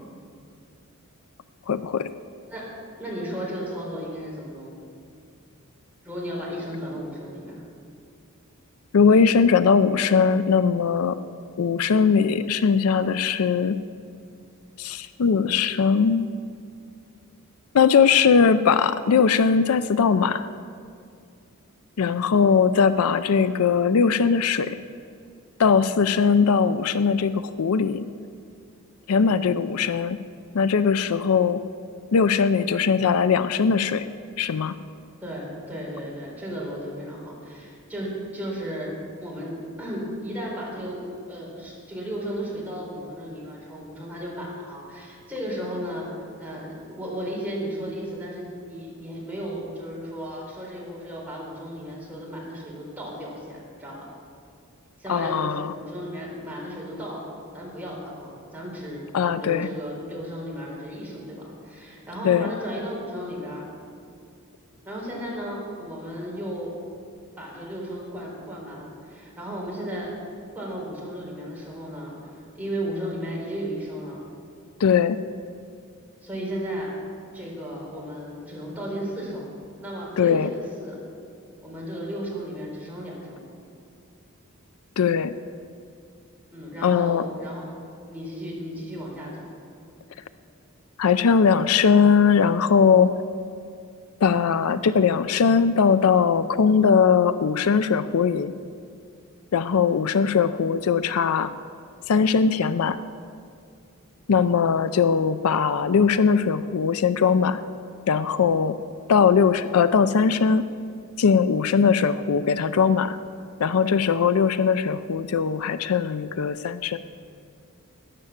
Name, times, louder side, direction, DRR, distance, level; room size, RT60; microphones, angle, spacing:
voice 1, 1.7-2.1 8.9-11.2 11.6-13.8 14.8-16.3 17.7-20.5 22.0-24.7 25.6-28.0 29.1-30.2 30.5-31.6 32.1-34.1 34.4-34.8 55.1-55.7 59.1-59.7 62.2-62.5 74.8-75.2 80.2-80.5 85.0-85.4 86.8-87.2 91.0-93.1 94.2-98.5 99.5-101.5 102.1-103.0 104.3-107.6 108.1-108.8 109.1-110.7 111.2-113.2 113.6-117.0, left 6 dB, 75° left, 13 dB, 0.4 m, -20 dB
voice 2, 3.0-4.7 6.0-7.6 35.2-38.9 39.2-46.1 46.4-54.1 55.0-63.7 64.8-66.7 67.4-70.2 70.5-72.2 72.6-74.2 76.2-76.9 77.3-79.5 79.8-81.0 81.6-83.4 86.5-87.7 88.1-89.5, equal, 10° right, -4 dB, 4.1 m, -34 dB
13.5 x 10.5 x 7.3 m, 2.4 s
head